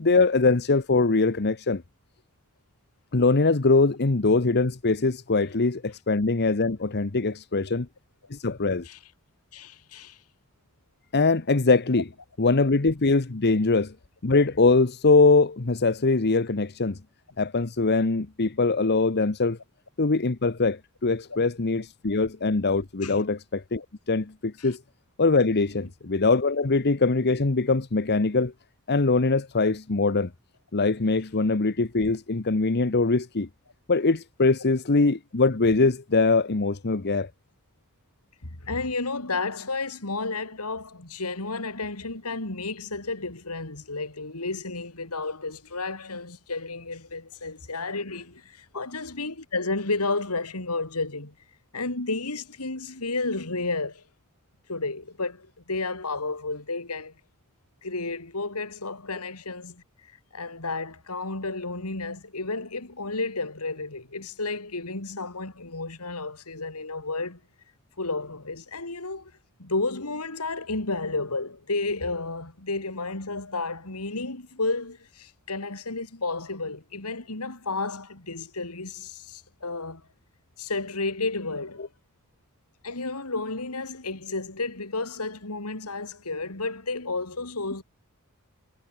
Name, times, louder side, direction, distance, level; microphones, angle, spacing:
voice 1, 0.0-1.8 3.1-7.9 8.3-8.9 11.1-12.1 12.4-13.9 14.2-17.0 17.4-19.6 20.0-23.8 24.1-24.8 25.2-28.5 28.9-30.3 30.7-33.5 33.9-37.3, left 3 dB, 50° left, 1.0 m, -22 dB
voice 2, 9.5-10.2 23.0-23.2 24.6-24.7 38.5-51.3 51.7-54.0 54.7-57.1 57.8-59.8 60.3-67.4 68.0-69.3 69.6-80.0 80.6-81.9 82.8-87.8, left 3 dB, 85° left, 3.7 m, -32 dB
head